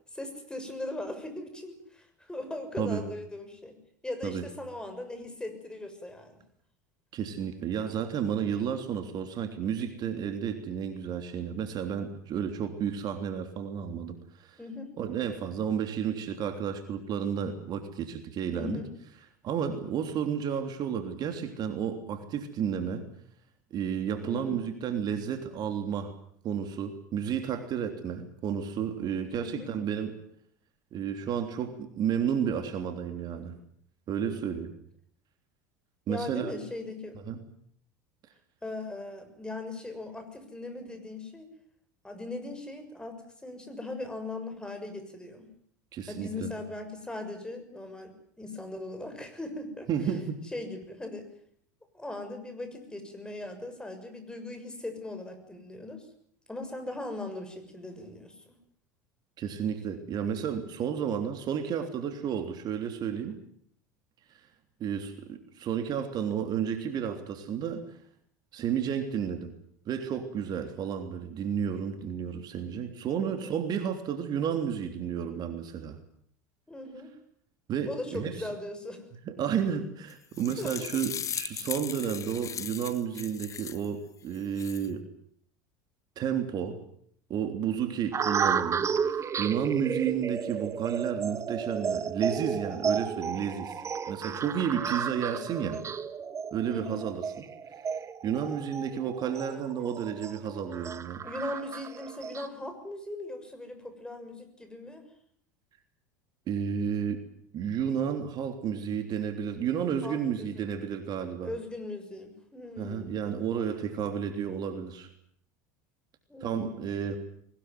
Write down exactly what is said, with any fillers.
Ses titreşimleri var benim için. O kadar Tabii, duyduğum şey. Ya da işte tabii. sana o anda ne hissettiriyorsa yani. Kesinlikle. Ya zaten bana yıllar sonra sorsan ki müzikte elde ettiğin en güzel şey ne? Mesela ben öyle çok büyük sahneler falan almadım. Hı hı. O en fazla on beş yirmi kişilik arkadaş gruplarında vakit geçirdik, Hı eğlendik. hı. Ama o sorunun cevabı şu olabilir. Gerçekten o aktif dinleme, e, yapılan müzikten lezzet alma konusu, müziği takdir etme konusu e, Hı hı. gerçekten benim e, şu an çok memnun bir aşamadayım yani. Öyle söyleyeyim. Ya değil mi Mesela. şeydeki Aha. Ee, yani şey o aktif dinleme dediğin şey a, dinlediğin şeyi artık senin için daha bir anlamlı hale getiriyor. Ya biz Kesinlikle. mesela belki sadece normal insanlar olarak şey gibi hani o anda bir vakit geçirme ya da sadece bir duyguyu hissetme olarak dinliyoruz. Ama sen daha anlamlı bir şekilde dinliyorsun. Kesinlikle. Ya mesela son zamanlar, son iki haftada şu oldu. Şöyle söyleyeyim. Ee, son iki haftanın o önceki bir haftasında Semi Cenk dinledim. Ve çok güzel falan böyle dinliyorum, dinliyorum Semi Cenk. Sonra son bir haftadır Yunan müziği dinliyorum ben mesela. Hı hı. O da Ve çok hepsi güzel diyorsun. aynen. Mesela şu, şu son dönemde o Yunan müziğindeki o e, tempo, o buzuki kullanımı, Yunan müziğindeki vokaller muhteşem ya. Leziz yani öyle söyleyeyim leziz. Mesela çok iyi bir pizza yersin ya, öyle Hı bir haz hı. alırsın. Yunan müziğindeki vokallerden de o derece bir haz alıyorum ben. Yunan müziği dediğim mesela Yunan halk müziği mi yoksa böyle popüler müzik gibi mi? Ee, Yunan halk müziği denebilir. Yunan özgün Halk müziği müziği. denebilir galiba. Özgün müziği. Hı Hı hı. Yani oraya tekabül ediyor olabilir. Tam Hmm. e,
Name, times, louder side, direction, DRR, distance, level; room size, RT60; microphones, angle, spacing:
voice 1, 0.1-3.8 4.0-6.4 14.6-14.9 18.5-18.9 24.2-24.8 29.3-29.7 36.1-37.1 38.6-41.5 42.0-45.5 46.1-48.1 48.4-50.1 50.5-51.3 51.9-56.1 56.5-58.5 73.2-73.5 76.7-77.1 77.9-79.0 80.6-80.7 95.0-95.5 96.7-97.0 101.2-105.1 110.0-110.5 111.4-113.1 116.3-116.8, left 2 dB, 10° left, 7 dB, 6.8 m, -39 dB
voice 2, 7.1-14.6 15.0-18.8 19.4-23.0 23.7-26.1 26.4-30.1 30.9-33.6 34.1-34.7 36.1-36.5 37.2-37.4 45.9-46.5 49.9-50.4 59.4-63.4 64.8-67.8 68.5-69.5 69.9-76.0 77.7-78.5 79.3-85.0 86.2-86.8 87.3-95.8 96.5-97.5 98.2-101.2 106.5-107.2 107.5-111.5 112.8-115.1 116.4-117.2, right 8 dB, 45° right, 7 dB, 3.3 m, -32 dB
sound 1, 80.1-83.9 84.3-84.9, left 8 dB, 35° left, 1.4 m, -38 dB
sound 2, 88.1-102.5, right 6 dB, 30° right, 1.6 m, -33 dB
21.5 x 20.0 x 9.6 m, 0.64 s
hypercardioid pair, 80°, 9 cm